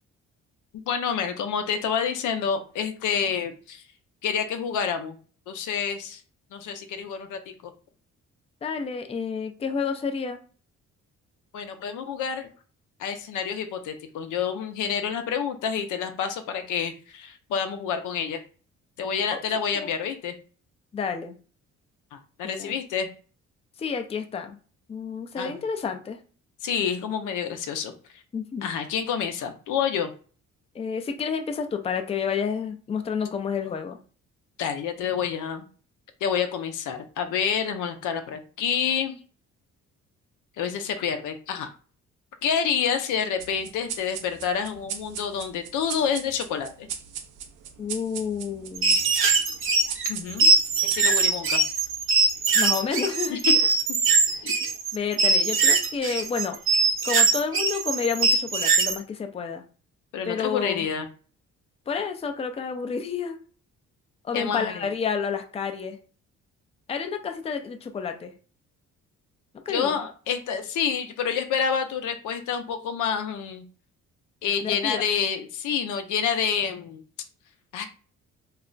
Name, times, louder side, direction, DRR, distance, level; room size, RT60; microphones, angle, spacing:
voice 1, 0.7-3.8 4.2-5.2 5.5-6.2 6.5-7.7 11.5-12.5 13.0-18.4 19.0-20.3 22.1-23.1 25.4-25.5 26.6-28.2 28.6-30.1 34.6-35.7 36.2-39.1 40.6-41.7 42.4-46.9 50.0-50.5 50.9-51.6 53.3-53.4 54.4-54.5 60.1-61.1 64.3-64.9 69.7-73.6 74.4-77.0 77.7-77.9, left 7 dB, 80° left, 7 dB, 0.6 m, -28 dB
voice 2, 8.6-10.4 19.3-19.4 19.8-19.9 20.9-21.4 22.4-22.8 23.8-24.6 24.9-26.2 28.3-28.7 30.7-34.0 47.8-49.0 52.5-53.4 54.9-56.6 57.0-59.6 60.3-60.9 61.9-63.4 64.2-66.0 66.9-68.3 69.7-70.0 74.6-75.0, left 6 dB, 20° left, 6 dB, 0.4 m, -30 dB
sound 1, 43.4-52.3, right 8 dB, 90° right, 0.5 m, -39 dB
sound 2, 48.8-59.0, right 4 dB, 45° right, 0.6 m, -22 dB
2.3 x 2.1 x 3.8 m, 0.39 s
cardioid pair, 90°, 30 cm